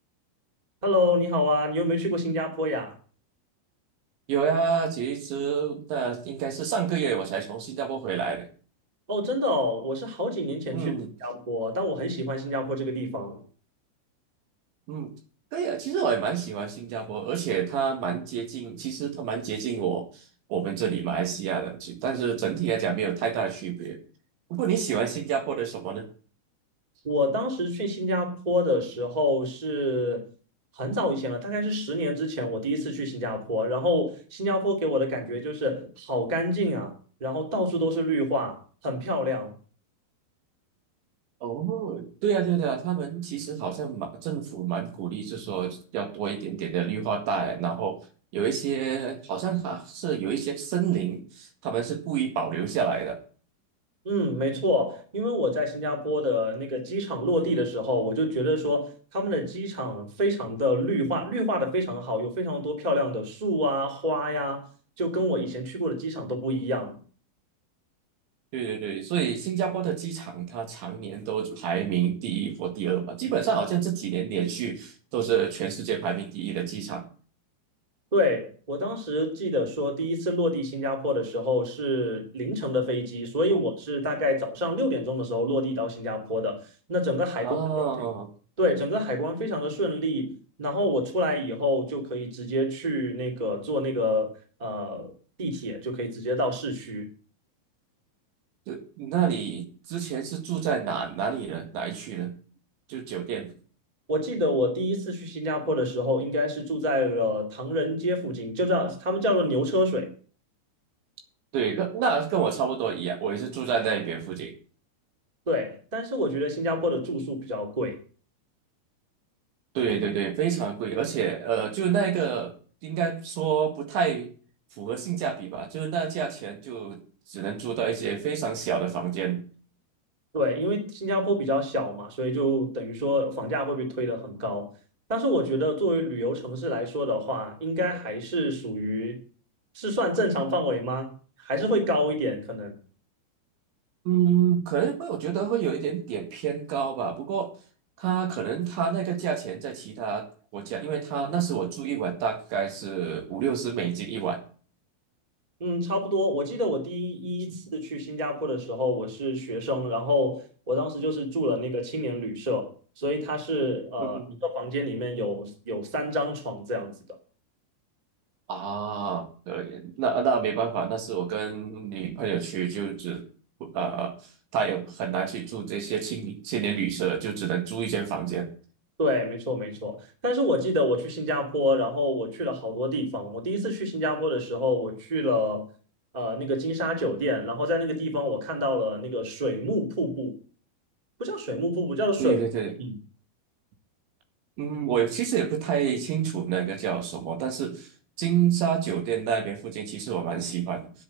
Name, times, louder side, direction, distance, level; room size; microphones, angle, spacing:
voice 1, 0.8-2.9 9.1-10.9 11.2-13.4 27.0-30.2 30.7-36.9 37.2-39.5 54.0-64.7 65.0-67.0 78.1-87.6 88.6-95.1 95.4-97.1 104.1-110.1 115.5-118.0 130.3-134.7 135.1-139.2 139.7-141.1 141.4-142.7 155.6-166.9 179.0-185.6 186.1-190.4 191.2-192.4 192.8-192.9, left 1 dB, 20° right, 1.1 m, -27 dB
voice 2, 4.3-8.5 10.7-11.1 14.9-15.1 15.5-20.2 20.5-24.0 24.5-26.1 41.4-48.0 48.3-53.2 68.5-77.0 83.5-83.6 87.4-88.3 98.7-102.3 102.9-103.5 111.5-114.5 119.8-122.5 122.8-124.3 124.8-127.0 127.3-129.4 144.1-147.5 148.0-150.3 150.5-154.4 164.0-164.4 168.5-173.2 173.6-174.2 174.5-178.5 192.2-192.7 194.6-197.9 198.2-200.9, right 8 dB, 85° right, 4.3 m, -28 dB
9.8 x 8.0 x 7.8 m
omnidirectional pair, 5.1 m